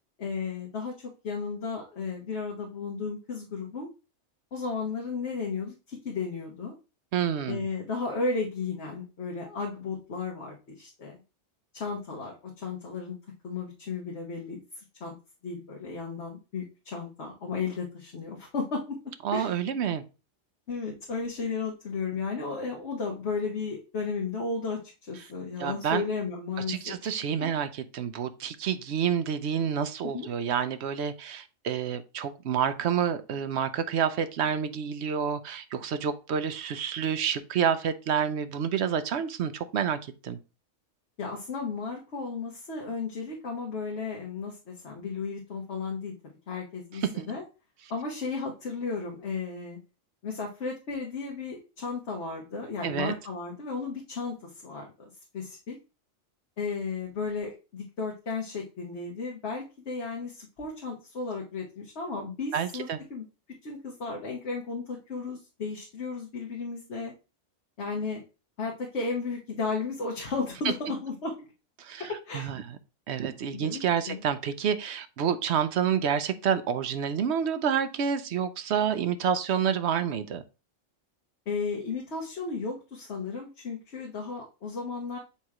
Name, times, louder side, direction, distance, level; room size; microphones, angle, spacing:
voice 1, 0.2-3.9 4.5-6.7 7.5-11.2 11.7-13.2 13.4-15.2 15.4-19.5 20.7-27.1 27.4-27.5 30.0-30.3 41.2-46.1 46.5-47.4 47.9-49.8 50.2-54.9 55.3-55.8 56.6-63.2 63.6-67.1 67.8-68.2 68.6-71.5 72.0-72.5 73.5-74.2 81.5-85.2, left 4 dB, 60° left, 1.4 m, -34 dB
voice 2, 7.1-7.6 19.2-20.0 25.6-26.0 26.7-40.4 46.9-47.1 52.8-53.2 62.5-63.0 71.8-72.8 73.1-80.4, right 8 dB, 65° right, 0.9 m, -28 dB
7.2 x 3.0 x 4.8 m
omnidirectional pair, 1.3 m